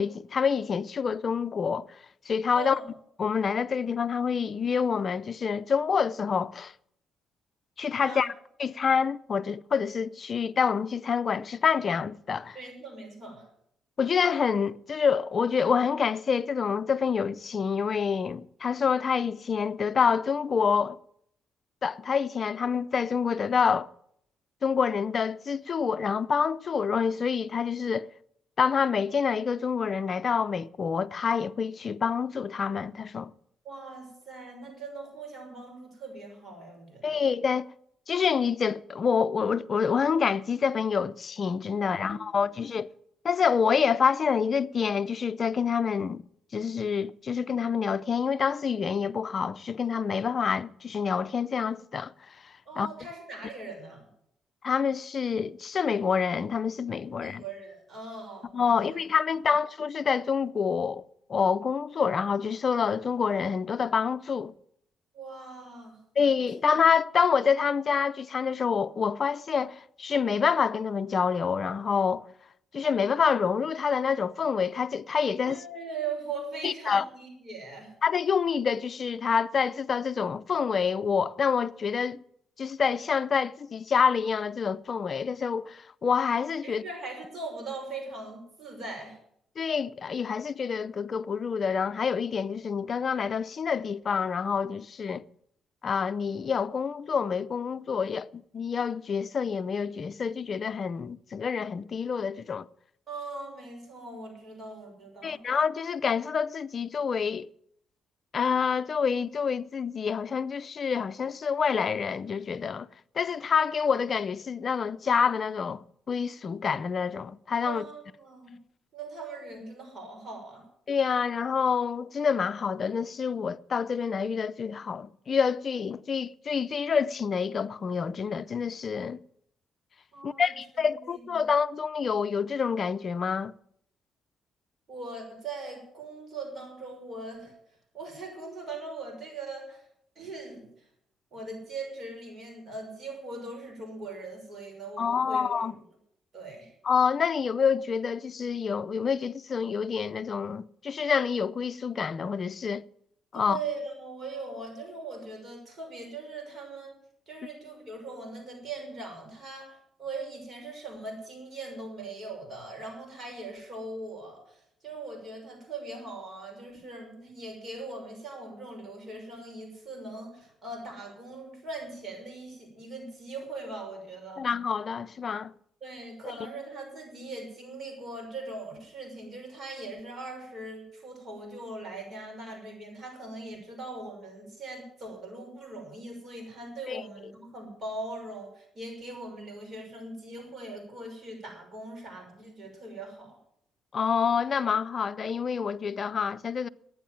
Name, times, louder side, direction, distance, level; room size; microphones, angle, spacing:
voice 1, 0.0-1.9 2.3-2.8 3.2-6.7 7.8-8.3 8.6-12.6 14.0-21.0 21.8-23.9 24.6-28.1 28.6-33.3 37.0-37.7 38.1-42.9 43.2-46.2 46.5-52.1 52.8-52.9 54.6-57.4 58.5-61.0 61.3-64.5 66.2-72.3 72.7-75.6 76.6-77.1 78.0-82.2 82.6-86.8 89.6-95.2 95.8-102.7 105.2-107.5 108.3-112.9 113.2-117.9 120.9-129.2 130.2-133.5 145.0-145.7 146.8-152.8 153.3-153.6 174.4-175.5 176.2-176.3 186.9-187.0 193.9-196.7, left 6 dB, 45° left, 0.5 m, -27 dB
voice 2, 12.5-13.5 33.6-37.2 41.9-42.6 52.7-54.0 57.2-59.0 65.1-66.0 75.5-77.9 86.6-89.2 103.1-105.4 117.7-118.6 118.9-120.6 130.1-131.5 134.9-137.5 137.9-139.8 140.2-140.7 141.3-145.7 146.3-146.7 153.3-157.0 157.3-174.5 175.8-193.4, right 3 dB, 45° right, 5.9 m, -40 dB
11.5 x 9.3 x 8.9 m
cardioid pair, 90°, 0 cm